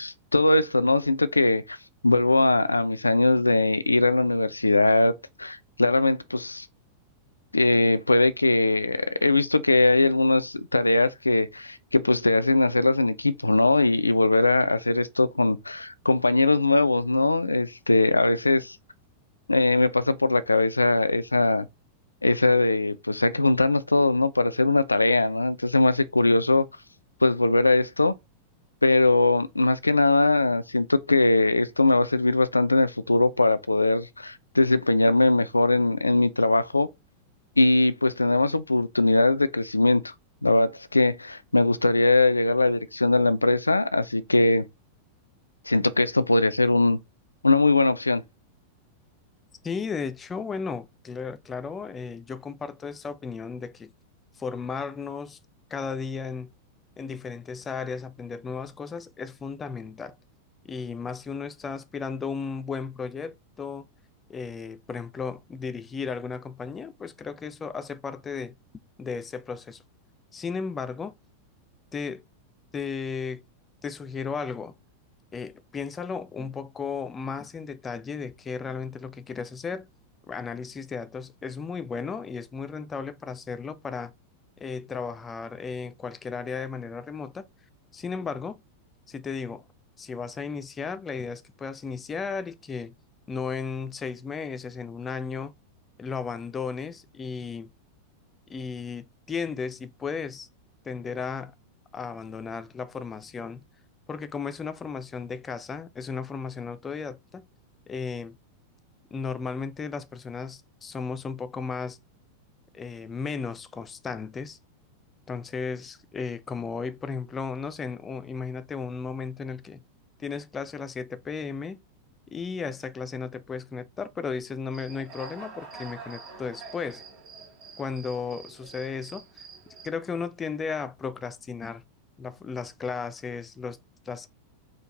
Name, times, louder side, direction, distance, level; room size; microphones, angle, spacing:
voice 1, 0.0-1.8 2.0-5.1 5.4-6.7 7.5-18.8 19.5-21.7 22.2-26.7 27.2-28.1 28.8-36.9 37.6-40.1 40.4-44.6 45.7-47.0 47.4-48.2, left 2 dB, 80° left, 0.4 m, -21 dB
voice 2, 49.6-53.9 54.3-55.4 55.7-56.5 57.0-60.1 60.7-63.9 64.3-68.6 69.0-69.8 70.3-71.1 71.9-72.2 72.7-73.4 73.8-74.7 75.3-79.9 80.3-84.1 84.6-87.4 87.9-88.6 89.1-89.7 90.0-92.9 93.3-95.5 96.0-97.7 98.5-100.5 100.8-101.5 101.9-103.6 104.1-107.5 107.9-108.4 109.1-112.0 112.7-114.6 115.3-119.8 120.2-121.8 122.3-127.0 127.8-129.5 129.8-131.8 132.2-133.8 134.1-134.3, left 5 dB, 20° left, 0.5 m, -34 dB
Human voice / Cricket, 124.7-129.9, right 4 dB, 40° right, 2.4 m, -46 dB
4.6 x 2.5 x 3.8 m
figure-of-eight pair, 90°, 0 cm